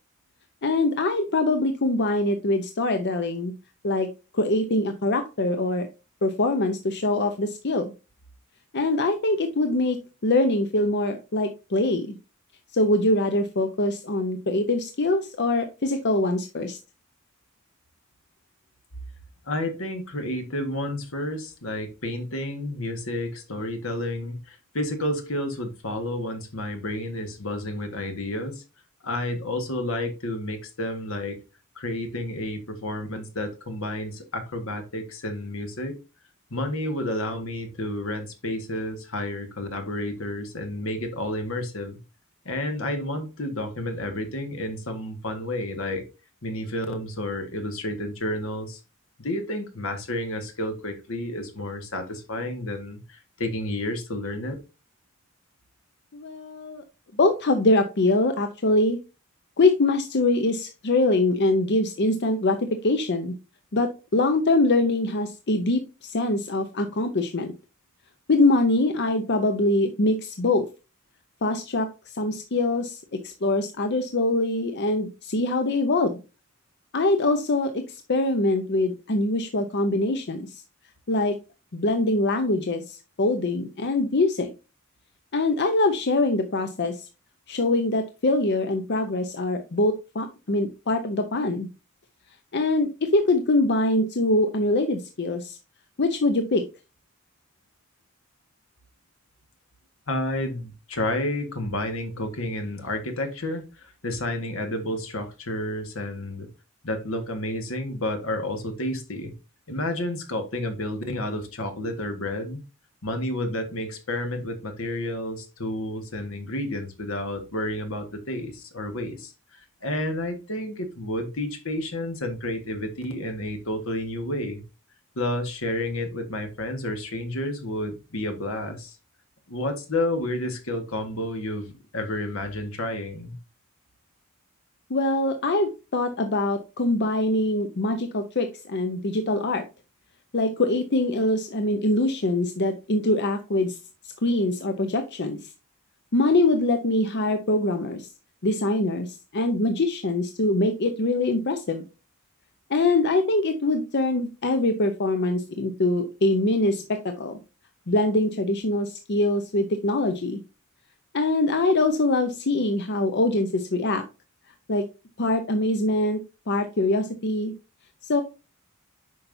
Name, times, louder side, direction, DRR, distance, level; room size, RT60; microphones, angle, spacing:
voice 1, 0.6-3.5 3.8-5.9 6.2-7.9 8.7-12.1 12.7-16.8 56.1-56.8 57.1-59.0 59.6-63.3 63.7-67.5 68.3-70.7 71.4-76.2 76.9-80.6 81.1-81.4 81.7-84.5 85.3-87.1 87.5-91.7 92.5-95.6 96.0-96.6 134.9-139.6 140.3-143.8 144.2-145.4 146.1-148.1 148.4-151.8 152.7-157.4 157.9-160.4 161.1-164.0 164.7-164.8 165.2-166.2 166.5-167.5 168.1-168.2, left 2 dB, 55° left, 7 dB, 0.7 m, -23 dB
voice 2, 19.4-28.6 29.0-31.4 31.7-36.0 36.5-42.0 42.4-46.0 46.4-48.8 49.2-54.6 100.1-106.5 106.8-109.3 109.7-112.6 113.0-124.6 125.1-129.0 129.5-133.3, left 1 dB, 80° left, 6 dB, 1.7 m, -30 dB
8.4 x 5.6 x 2.7 m, 0.29 s
head